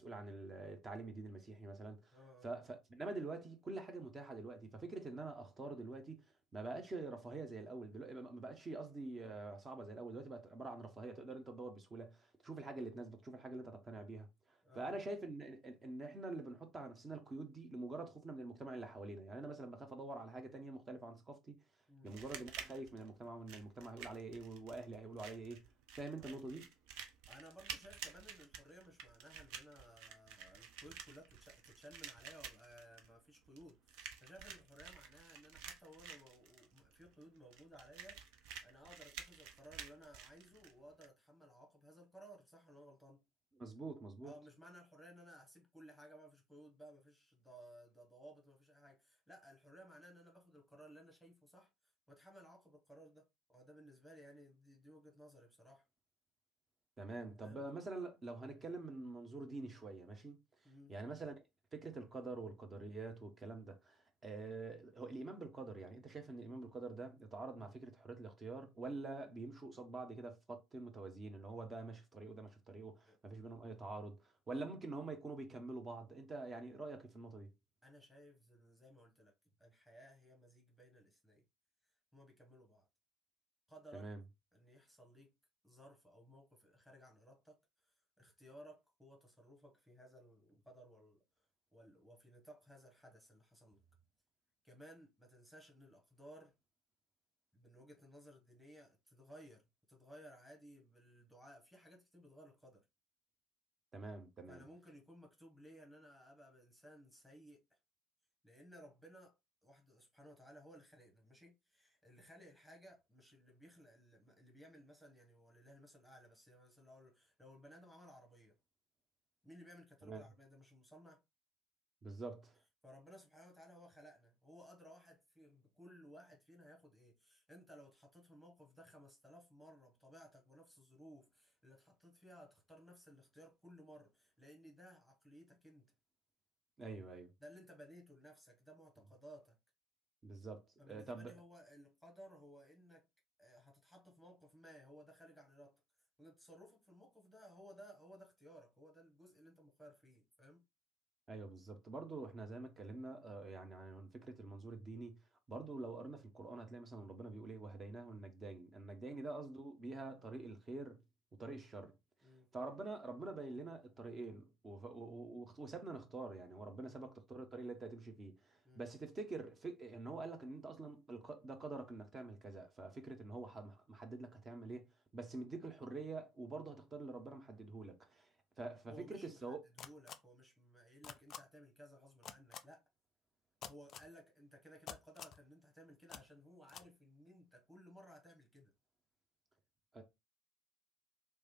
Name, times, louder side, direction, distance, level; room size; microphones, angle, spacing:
voice 1, 0.0-2.1 2.4-6.2 6.5-21.6 22.0-25.7 25.9-26.7 43.6-44.3 57.0-60.4 60.9-61.3 61.7-77.5 83.9-84.2 103.9-104.7 120.0-120.2 122.0-122.5 136.8-137.3 140.2-141.3 151.3-155.2 155.5-161.0 161.3-161.9 162.5-174.9 175.1-178.3 178.6-179.6 189.9-190.0, right 3 dB, 30° right, 0.8 m, -47 dB
voice 2, 2.1-2.5 14.6-15.0 21.9-22.2 26.2-26.5 27.3-38.2 38.6-43.2 44.2-51.7 52.1-55.9 57.4-57.7 60.6-60.9 67.6-67.8 73.0-73.2 77.8-79.3 79.6-81.4 82.1-82.9 83.7-84.1 84.5-85.3 85.6-91.2 91.7-93.8 94.6-96.5 97.5-99.6 99.9-102.8 104.5-107.8 108.4-109.4 109.6-118.6 119.4-121.2 122.8-135.9 137.4-139.6 140.8-143.1 143.4-145.8 146.2-150.6 159.1-159.2 162.2-162.5 166.8-167.2 168.6-168.8 178.9-182.8 183.7-188.7, equal, ahead, 1.2 m, -59 dB
sound 1, 22.1-41.1, right 7 dB, 60° right, 0.4 m, -52 dB
sound 2, 179.8-180.1 181.0-181.4 182.2-182.6 183.6-184.1 184.9-185.4 186.1-186.2 186.7-186.8, left 8 dB, 45° left, 0.3 m, -48 dB
3.2 x 2.2 x 3.0 m
figure-of-eight pair, 55°, 0 cm